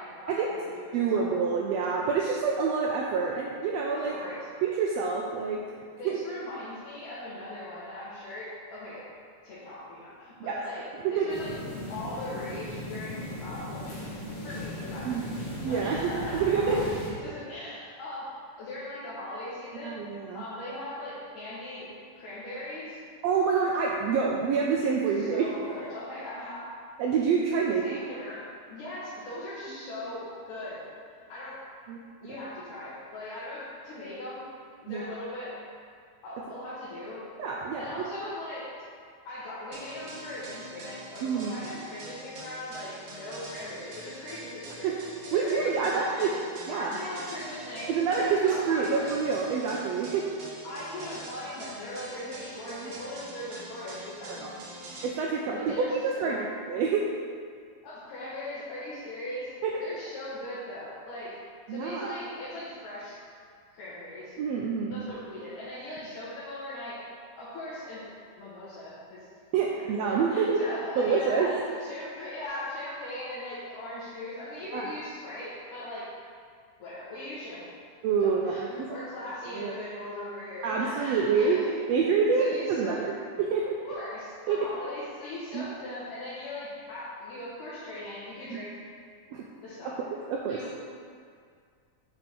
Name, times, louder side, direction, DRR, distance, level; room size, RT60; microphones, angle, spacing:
voice 1, 0.0-1.4 3.9-4.6 5.9-9.0 9.4-10.8 11.1-11.5 11.9-13.8 14.4-15.3 15.7-16.7 17.0-18.3 18.6-20.0 20.3-21.9 22.2-23.0 25.2-26.6 27.8-28.4 28.7-30.8 31.3-31.6 32.2-34.4 34.8-35.5 36.2-37.2 37.8-38.6 39.2-44.9 45.3-46.3 46.7-49.1 50.6-54.8 55.3-56.4 57.8-59.5 59.8-61.4 61.7-63.1 63.7-64.3 64.9-67.0 67.4-68.0 68.4-69.3 69.8-76.1 76.8-77.7 78.2-82.1 82.4-83.0 83.8-88.7 89.6-89.9 90.5-90.7, left 1 dB, 85° left, -12 dB, 2.9 m, -39 dB
voice 2, 0.9-4.2 4.6-5.6 6.0-6.2 10.4-10.6 11.0-11.4 15.0-15.2 15.6-16.8 19.8-20.4 23.2-25.5 27.0-28.0 29.7-29.8 31.9-32.0 34.9-35.1 37.4-38.1 41.2-41.5 44.8-44.9 45.3-46.3 46.7-47.0 47.9-50.3 52.7-52.9 54.3-54.5 55.0-57.1 59.6-59.7 61.7-62.1 64.4-65.0 69.5-70.7 71.0-71.5 74.7-74.9 78.0-78.9 79.5-79.7 80.6-81.6 81.9-83.1 83.4-83.8 84.5-84.7 85.5-85.6 88.5-88.6 89.3-89.5 90.3-90.6, right 5 dB, 85° right, -2 dB, 1.4 m, -27 dB
sound 1, 11.3-17.1, left 1 dB, 50° left, 2.3 m, -37 dB
sound 2, 39.7-55.1, right 2 dB, 60° right, 1.9 m, -44 dB
7.6 x 4.6 x 4.4 m, 2.1 s
omnidirectional pair, 3.5 m